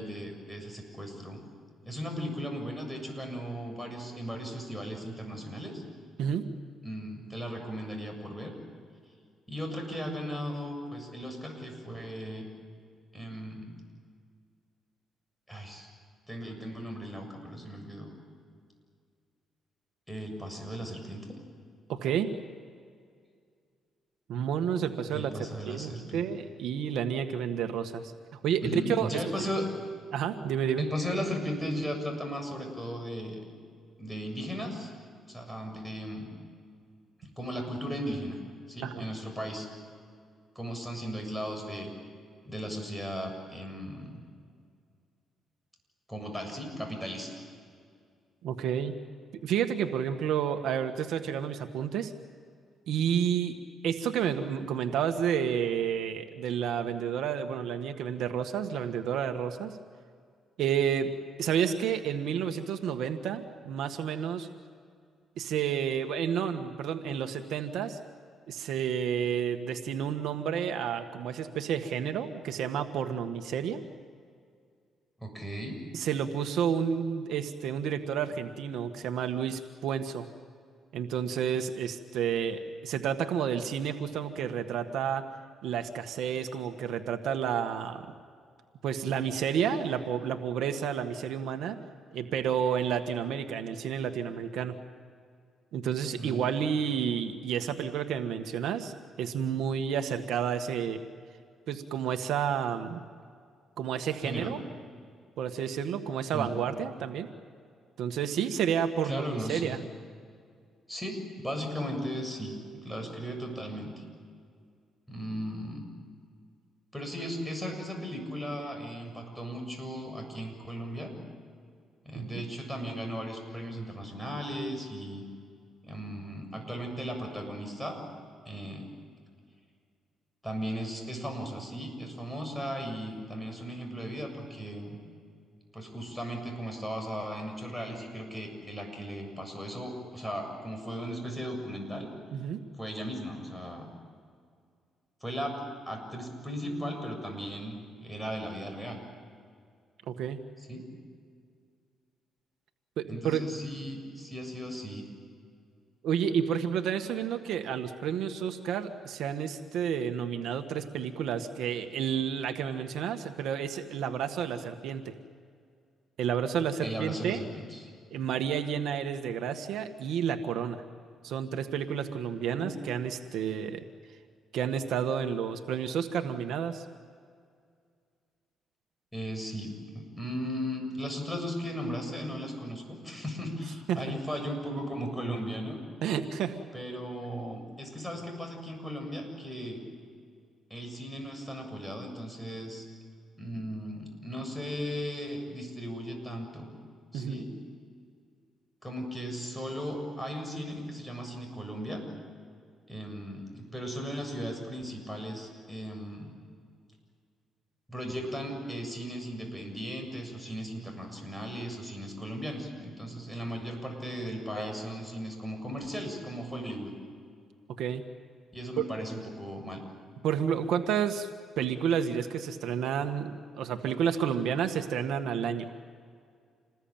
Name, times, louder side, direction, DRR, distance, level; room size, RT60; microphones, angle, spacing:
voice 1, 0.0-1.4 1.8-5.8 6.8-8.5 9.5-12.5 13.1-13.7 15.5-15.9 16.3-18.1 20.1-21.4 25.1-26.3 28.6-29.7 30.8-33.4 34.0-34.9 35.3-36.4 37.2-38.4 38.7-39.7 40.6-41.9 42.4-44.2 46.1-47.4 75.2-75.8 96.2-96.5 104.2-104.6 106.3-106.6 109.0-109.7 110.9-114.0 115.1-115.9 116.9-121.1 122.0-125.3 125.8-128.0 128.4-128.9 130.4-135.0 135.7-142.1 142.8-143.9 145.2-149.0 150.7-150.9 153.1-155.1 166.8-167.9 172.6-172.7 179.1-185.8 186.7-189.8 190.7-192.8 193.4-196.7 197.1-197.5 198.8-202.1 202.9-206.3 207.9-216.9 218.5-219.8, equal, 5° left, 3 dB, 7.4 m, -37 dB
voice 2, 21.9-22.3 24.3-29.2 30.1-30.9 38.8-39.0 48.4-48.9 49.4-52.1 52.9-53.6 53.8-59.8 60.6-61.1 61.4-64.5 65.4-68.0 68.5-73.8 75.9-80.2 80.9-85.2 85.6-88.0 88.8-91.8 92.1-94.8 95.7-101.0 101.7-103.0 103.8-104.6 105.4-107.3 108.0-109.8 122.3-122.4 142.3-142.6 150.1-150.4 153.0-153.4 156.0-165.1 166.2-167.4 168.1-170.8 171.2-173.8 174.5-176.8 183.9-184.0 186.0-186.6 197.1-197.4 217.8-218.0 218.8-218.9 220.2-221.3 221.6-225.7, right 8 dB, 80° right, 7 dB, 1.5 m, -30 dB
28.0 x 20.5 x 8.9 m, 2.2 s
cardioid pair, 90°, 0 cm